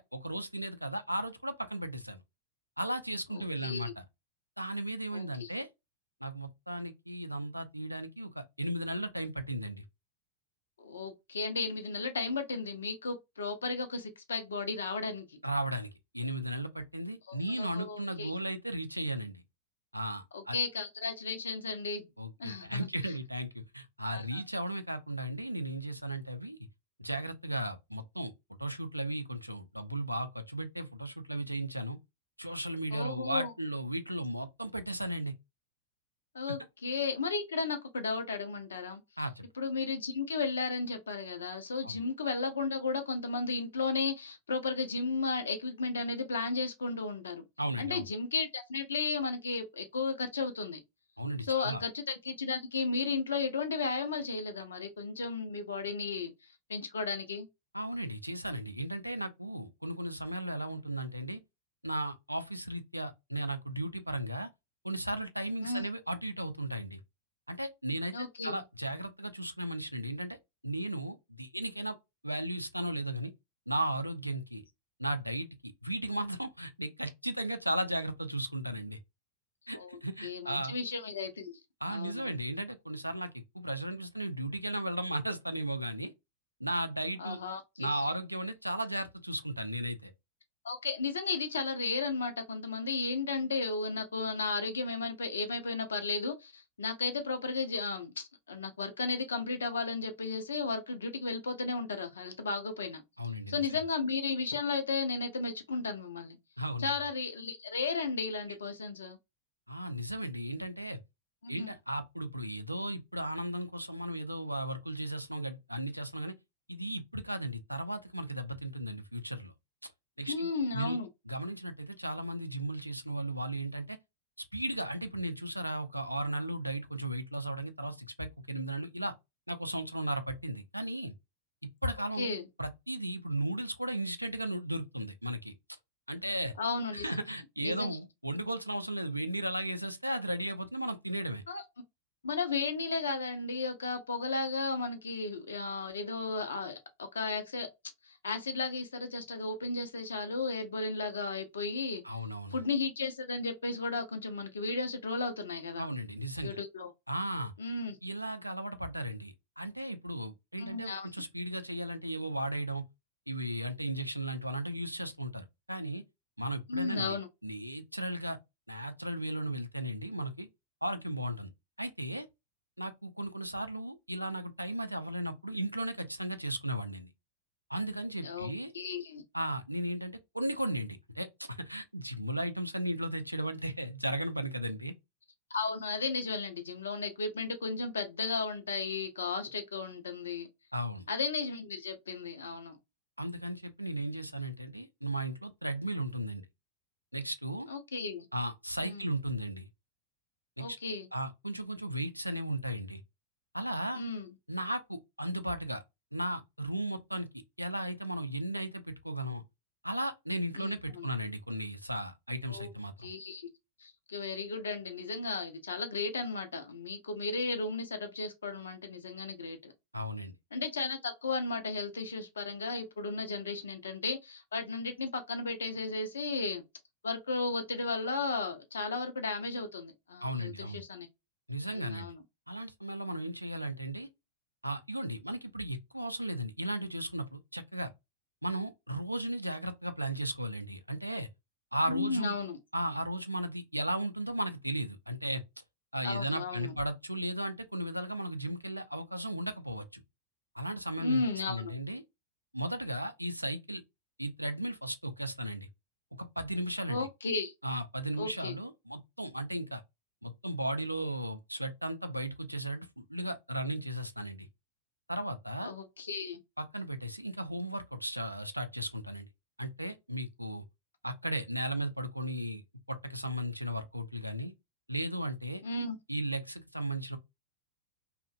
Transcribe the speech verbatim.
ఒకరోజు తినేది కదా! ఆ రోజు కూడా పక్కన పెట్టేసాను. అలా చేసుకుంటూ ఓకే. వెళ్ళానమాట. దాని మీద ఓకే. ఏమైందంటే, నాకు మొత్తానికి ఇదంతా తీయడానికి ఒక ఎనిమిది నెలలు టైం పట్టిందండి. ఓకే. అంటే ఎనిమిది నెలలు టైం పట్టింది. మీకు ప్రాపర్‌గా ఒక సిక్స్ ప్యాక్ బాడీ రావడానికి. రావడానికి. ఎనిమిది నెలలు పట్టింది. నేను అనుకున్న ఓకే. గోల్ అయితే రీచ్ అయ్యానండి. ఆ! ఓకే. అది కంగ్రాచ్యులేషన్స్ అండి. ఓకే. థాంక్ యూ అండి. Thank you. ఆ ఆ! రీచ్ అవ్వడమే కాకుండా అండి నేనేం చేశానంటే అవి జాగ్రత్తగా మొత్తం ఫోటో షూట్‌లవి కొంచెం డబ్బులు బాగా ఖర్చు పెట్టే ఫోటో షూట్‌లవి చేయించాను. సోషల్ మీడియాలో ఓహో! వాటిల్లో వీటిల్లో మొత్తం పెట్టేసానండి. ఓకే. మరి ఇక్కడ నాకొక డౌట్ అడగమంటారా? ఆ! చెప్పండి. ఇప్పుడు మీరు జిమ్‌కి వెళ్లారని చెప్పారు గదా! సో, అవును. జిమ్‌కి వెళ్ళకుండా గూడా కొంతమంది ఇంట్లోనే ప్రాపర్‌గా జిమ్ ఎక్విప్‌మెంట్ అనేది ప్లాన్ చేసుకుంటూ ఉంటారు. అవునండి. అంటే అవును. జిమ్‌కి డెఫినైట్‌లీ మనకి ఎక్కువగా ఖర్చవుతుంది. అవునండి. సో, ఆ చాలా. ఖర్చు తగ్గించడానికి మీరు ఇంట్లో ఎటువంటి వ్యాయామాలు చేయలేదా మరి? కొంచెం మీ బాడీని పెంచుకోవడానికి? అవునండి. చేశానండి. ఏంటంటే నాకు కొన్ని కొన్ని సమయాల్లో ఎలా ఉంటుందంటే అండి, నా ఆఫీస్ రీత్యా నే నాకు డ్యూటీ పరంగా కొన్నిసార్లు టైమింగ్స్ హ్మ్. అనేవి అటు ఇటు అవుతుంటాయండి. అంటే నేనైతే ఓకే. చాలా జాగ్రత్తగా చూసుకునే మనిషినండి. ఏంటంటే నేను దేనికైనా వాల్యూ ఇస్తానో లేదో గానీ, నా ఆరోగ్యంకి, నా డైట్‌కి వీటికి మాత్రం నేను ఖచ్చితంగా చాలా జాగ్రత్తగా చూసుకుంటానండి. ఓకే. మంచి ఆ! విషయం ఇదైతే. ఆ! అవును. నిజమండి. ఏంటంటే కొన్ని సార్లు నాకెక్కువ ప్రెషర్ అనిపిస్తే నేను డ్యూటీకైనా వెళ్ళడం మానేస్తానేమో గానీ, నా డైటు, ఆహా! ఓకే. నా ఆరోగ్యం అనేది చాలా జాగ్రత్తగా చూసుకుంటాను నేనైతే. ఓకే. నిజంగా ఇది చాలా రేర్ అన్నమాట. కొంతమంది ఏంటంటే ఓహ్! నాకు నా ఆరోగ్యం ఏమైపోయి ఏమైపోయినా పర్లేదు. నాకైతే ప్రాపర్‌గా జ ఆహ్, నాకు వర్క్ అనేది కంప్లీట్ అవ్వాలని చెప్పేసేసి వర్క్ డ్యూటీకి వెళ్ళిపోతూనే ఉంటారు. హెల్త్ బాగోపోయినా. అవునండి. సో, నిజంగా. నిజంగా మీరు ఈ విషయంలో అయితే నేనైతే మెచ్చుకుంటాను మిమ్మల్ని. చాలా అవునండి. రి లి రేర్ అండి ఇలాంటి పర్సన్స్. ఆ! నిజమండి. ఏంటంటే, ఏంట హ్మ్. అప్పుడిప్పుడు ఏదో ఇప్పుడు ఆనందం కోసం మనం ఏదో వ వర్కులు చేసేస్తున్నాం గట్ అన్నీ చేస్తున్నాం గానీ, ఇది ఇప్పుడు కాదండి. తర్వాతకి మనకి దెబ్బతింటుందండి ఫ్యూచర్‌లో. నెక్స్ట్ హ్మ్. మీరు అవును. గమనించినట్టయితే చాలామంది జిమ్ములు చేసిన వాళ్ళు, వాళ్ళు ఏంటంటే స్పీడ్‌గా అంటే ఇప్పుడు నేను చూసారా ఒక ఆరు నెలలు డైట్ కొంచెం వెయిట్ లాస్ అవ్వడానికి, తర్వాత సిక్స్ ప్యాక్ ఒక ఎనిమిది నెలలు ఇలా నాకు సంవత్సరంన్నర పట్టింది. కానీ ఇప్పటి ఓకే. కాలంలో ప్రతీదీ ఇప్పుడు నూడిల్స్ కూడా ఇన్‌స్టంట్‌గా ను దొరుకుతుంది మనకి. అంటే అవును. నిజమే. ఏదో నిజం. వండుకోవాల్సిన అవసరం లేదు. వేడి నీరు అలాగేసేస్తే అది రెడీ అయిపోతుంది. మనం తినేయడమే. ఆ! హ్మ్. మన వేడి నీళ్ళే గాదండి. ఒక పొగలాగా మనకి ఆహ్, ఏదో ఆహ్, ఒక యాక్సె యాసిడ్‌లాగా ఇస్తారు. జస్ట్ అది ఓపెన్ చేస్తే చాలు ఎయిర్ బలూన్‌లాగా అయిపోయి అవునవును. ఫుడ్‌ని హీట్ చేస్తదని జెప్పేసి గూడా కొంచెం మనకి వీడియోస్ ట్రోల్ అవుతున్నాయి గదా! అవునండి. నిజంగా. యూట్యూబ్‌లో. ఆ! హ్మ్. ఇలాగ అలవాటు పడ్డారండి. అంటే ఇప్పుడు హ్మ్. ఏంటంటే కొంచెం అవును. స్పీడ్‌గా చేయాలంటే ఏవో వాడేయడం. ఇవి అంటే ఇంజెక్షన్ లాంటివి అలాంటివి యూజ్ చేస్తూ ఉంటారు. కానీ మనం హ్మ్. ఎప్పుడైనాండి అవును. నేచురల్‌గా, నేచురల్ వేలోనే వెళ్తేనండి మనకి ఆరోగ్యం బావుంటుంది. అయితే నాకు కొన్ని కొన్ని సార్లు ఇలా నాకు టైం అది అవ్వలేనప్పుడు ఇంట్లోనే ఖచ్చితంగా చేసుకునేవాడినండి. అందుకని చెప్పి ఓకే. ఆ! నేనేంటంటే కొన్ని కొన్నండి. అంటే జిమ్‌లో ఐటెమ్స్ అన్నీ ఇంట్లో తెచ్చేయడం అంటే జరగని పని కదండీ! అవును. అదే నిజమేలెండి. జిమ్‌లో ఉన్న ఎక్విప్‌మెంట్ కొంచెం పెద్దగా ఉంటాయి. కాస్ట్ ఎక్కువుంటుంది. అవును. అదే నిజమే మీరు చెప్పింది. అవును. అందుకని చెప్పి నేనేం చేశానంటే అండి, మా ఇంట్లో థ్రెడ్‌మిల్ ఉంటుందండి. Next okay. ఆహ్, హ్మ్. సైకిల్ ఉంటుందండి. Next okay. ఆహ్, కొంచెం కొంచెం వెయిట్స్ అనేవి ఉంటాయండి. అలా హ్మ్. నాకు అందుబాటుగా నా రూమ్ మొత్తానికి ఎలా అయితే మనం ఎన్నైతే పెట్టుకోగలమో, అలా నేను హ్మ్. ఇంట్లోనే అవును. పెట్టుకున్నానండి కొన్ని సా ఐటెమ్స్ అయితే మాత్రం. ఓకే. ఓకే. వెరీ గుడ్ అండి. నిజంగా ఇది చాలా గ్రేట్ అన్నమాట. మీకు మీరే రూమ్‌ని సెటప్ చేసుకోవడం అంటే నిజంగానే గ్రేట్. అవునండి. అంటే చాలా తక్కువన్నమాట హెల్త్ ఇష్యూస్ పరంగా ఇప్పుడున్న జనరేషన్ ఏంటంటే వాటినన్నిటిని పక్కన పెట్టేసేసేసి వర్క్ ఒత్తిడి వల్ల చాలా వరకు డ్యామేజ్ అవుతుంది. ఆహ్, అవునండి. హెల్త్ అవును. ఇష్యూస్ అనేవి. హ్మ్. నిజంగానండి. అవును. అలాంటి సమయంలో మనం ఏం చేయాలంటే అండి, ఆహ్, ఇగోండి మనకిప్పుడు ఎక్కువ అవసరం లేదండి. ఇలాంటివి చేసుకున్నప్పుడు చక్కగా మనం రోజుని జాగ్రత్తగా ప్లాన్ చేసుకోవాలండి. అంటే ఆ హ్మ్. రోజు అవును. ఆ! ఆ రోజు మనది ఎలా ఉంటుందో మనకు తెలీదు. అంటే ఆహ్, అవును. ఏదైనా పని అవును. పడొచ్చు. లేదు అంటే కొన్ని విధాలుగా మనకు జిమ్‌కెళ్ళే అవకాశం ఉండకపోవచ్చు. అలాంటి సమయంలో ఏం హ్మ్. అవును. చేస్తానంటే అండి, మొదటగా ఈ సైకిల్, ఈ థ్రెడ్‌మిల్ ఫస్ట్ తొక్కేస్తానండి. ఒక పది నిమిషాలండి. ఓకే. ఆ! పది ఓకే. నిమిషాలు మొత్తం అంటే ఇంకా మొత్తం బాడీలో స్వెట్ అంతా బయటకొచ్చేసేటట్టు ఫుల్లుగా రన్నింగ్ చేసేస్తానండి. తర్వాత ఓకే. పక్కన పెట్టేసి ఇంకా హోమ్ వర్కౌట్ స్టా స్టార్ట్ చేసుకుంటానండి. అంటే మీకు అక్కడే నేల మీద పడుకొని పొట్టకి సంబంధించిన వర్కౌట్‌లు గాని, లేదు అంటే హ్మ్. ఈ లెగ్స్‌కి సంబంధించిన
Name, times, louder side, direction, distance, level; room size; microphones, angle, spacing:
voice 1, 0.0-2.2 2.8-4.0 4.6-5.7 6.2-9.8 15.4-19.4 19.9-20.6 22.2-26.6 27.0-28.3 28.6-32.0 32.4-35.3 39.2-39.5 41.8-42.0 47.6-48.1 51.2-51.8 57.7-61.4 61.8-64.5 64.8-67.0 67.5-70.4 70.6-72.0 72.2-73.3 73.7-74.6 75.0-79.0 79.7-80.8 81.8-86.1 86.6-87.4 87.8-90.1 103.2-103.6 106.6-107.0 109.7-111.0 111.5-116.4 116.7-119.5 120.2-121.0 121.3-124.0 124.5-129.1 129.5-131.1 131.8-132.3 132.6-135.5 136.1-136.5 136.9-141.4 152.0-152.6 155.8-156.6 157.1-157.5 158.0-162.8 163.3-166.0 166.4-167.2 167.4-168.4 168.7-170.5 170.8-171.5 171.8-172.2 172.8-177.1 177.7-178.7 179.3-184.9 190.7-191.1 193.2-196.4 197.1-197.7 198.3-199.7 200.6-200.8 201.1-203.0 203.5-204.0 204.5-205.8 206.1-207.3 207.6-209.4 209.8-213.1 219.9-220.3 230.2-230.8 231.5-232.1 232.5-234.1 234.6-237.9 238.4-241.3 241.7-242.4 242.7-245.4 245.9-250.0 250.5-252.0 252.5-253.8 254.2-255.7 256.2-257.1 257.6-259.8 260.2-264.5 265.1-265.7 266.6-269.3 269.6-270.6 271.0-272.6 272.9-274.5 274.9-275.6 276.1-277.2, right 1 dB, 90° right, 0.3 m, -35 dB
voice 2, 3.3-3.9 5.1-5.5 10.8-15.4 17.3-18.3 20.3-22.1 22.4-23.1 24.1-24.4 32.9-33.5 36.3-39.0 39.6-47.4 47.8-50.8 51.5-56.3 56.7-57.5 65.6-65.9 68.1-68.6 79.8-81.6 81.9-82.3 87.2-87.9 90.6-103.0 103.5-106.4 106.8-109.2 111.4-111.7 120.3-121.1 132.2-132.5 136.6-137.1 137.6-138.0 141.5-141.6 142.2-147.7 148.0-152.2 152.5-155.9 156.4-156.9 157.6-158.0 160.6-161.1 166.7-167.3 178.2-179.2 185.5-190.5 191.1-192.8 197.7-198.3 198.8-199.0 200.6-201.1 203.9-204.3 210.5-211.1 212.5-212.7 213.0-213.5 213.8-219.7 220.5-226.6 227.0-231.1 231.7-232.2 241.9-242.6 246.0-246.7 251.0-251.7 256.9-257.5 258.2-258.6 265.6-266.4 275.6-276.0, left 4 dB, 70° left, 0.5 m, -34 dB
2.5 x 2.1 x 2.4 m
figure-of-eight pair, 90°, 0 cm